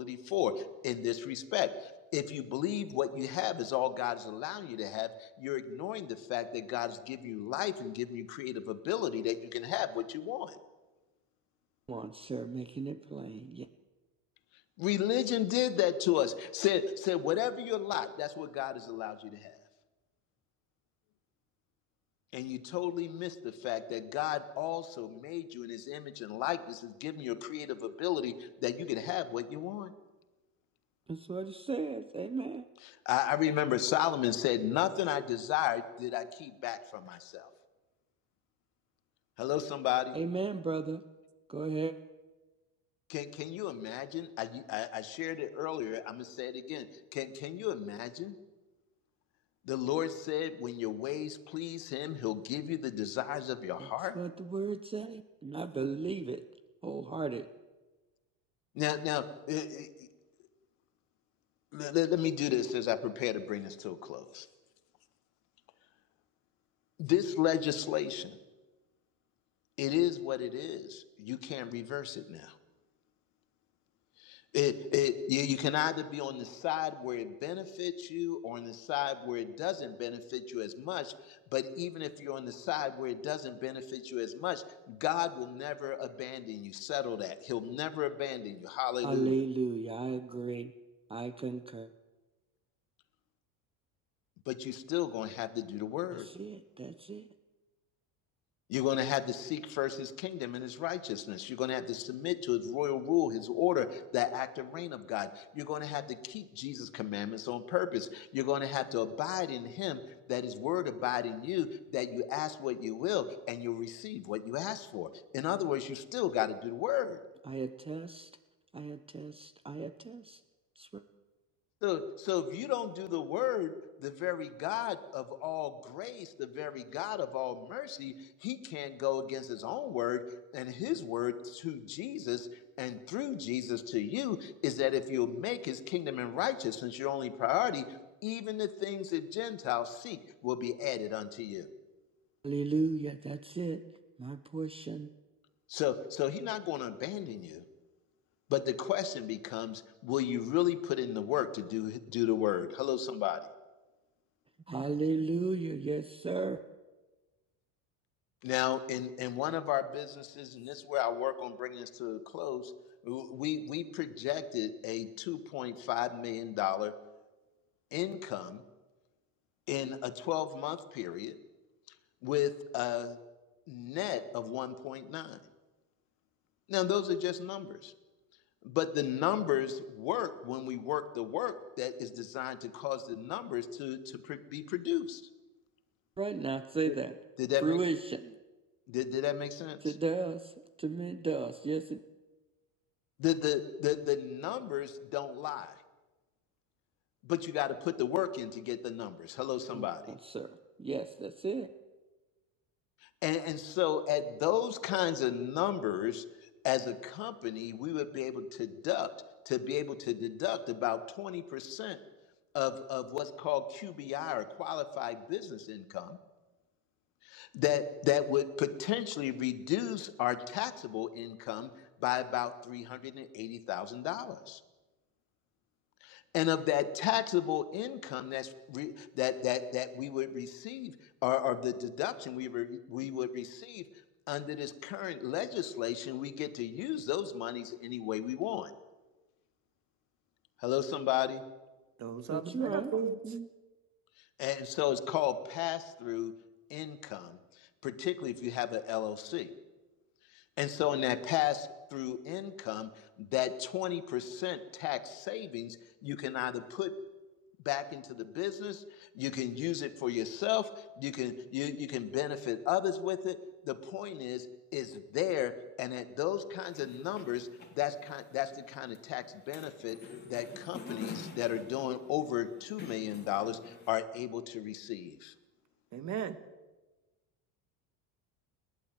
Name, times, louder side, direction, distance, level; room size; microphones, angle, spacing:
voice 1, 0.0-10.6 14.8-19.6 22.3-29.9 33.0-37.5 39.4-40.2 43.1-46.9 47.1-48.3 49.6-54.2 58.7-60.1 61.7-64.5 67.0-68.4 69.8-72.5 74.2-89.3 94.5-96.3 98.7-110.0 110.3-117.2 121.8-123.7 124.0-130.2 130.5-132.5 132.8-141.7 145.7-147.6 148.5-153.5 158.4-162.7 163.0-166.9 167.9-168.6 169.7-171.3 172.2-173.2 173.7-175.4 176.7-177.9 178.6-185.2 186.9-187.0 187.4-187.8 188.9-189.8 193.2-195.7 197.2-200.0 203.2-206.2 206.6-209.1 209.4-212.0 212.5-216.2 217.2-221.7 222.0-224.6 226.0-230.9 231.2-233.8 234.3-238.7 240.6-241.4 244.4-246.3 246.7-247.4 247.8-249.5 250.6-252.9 253.2-256.9 257.6-263.4 263.6-264.5 264.7-265.5 265.8-267.5 267.8-270.0 270.3-275.3, left 13 dB, 75° left, 1.6 m, -34 dB
voice 2, 11.9-13.7 31.1-32.7 40.1-41.0 41.5-41.9 53.8-53.9 54.1-56.4 56.8-57.5 89.0-90.7 91.1-91.9 96.2-97.3 117.5-118.3 118.7-120.4 120.8-121.0 142.4-143.8 144.2-145.1 154.7-156.6 186.2-187.1 187.6-188.3 189.8-190.5 190.8-192.0 199.7-201.7 242.3-242.9 243.2-243.5, right 4 dB, 15° right, 0.7 m, -35 dB
voice 3, 242.0-243.2 275.9-276.4, right 7 dB, 40° right, 1.8 m, -35 dB
sound 1, 266.6-273.9, left 4 dB, 25° left, 3.9 m, -48 dB
29.5 x 11.5 x 9.1 m
cardioid pair, 130°, 42 cm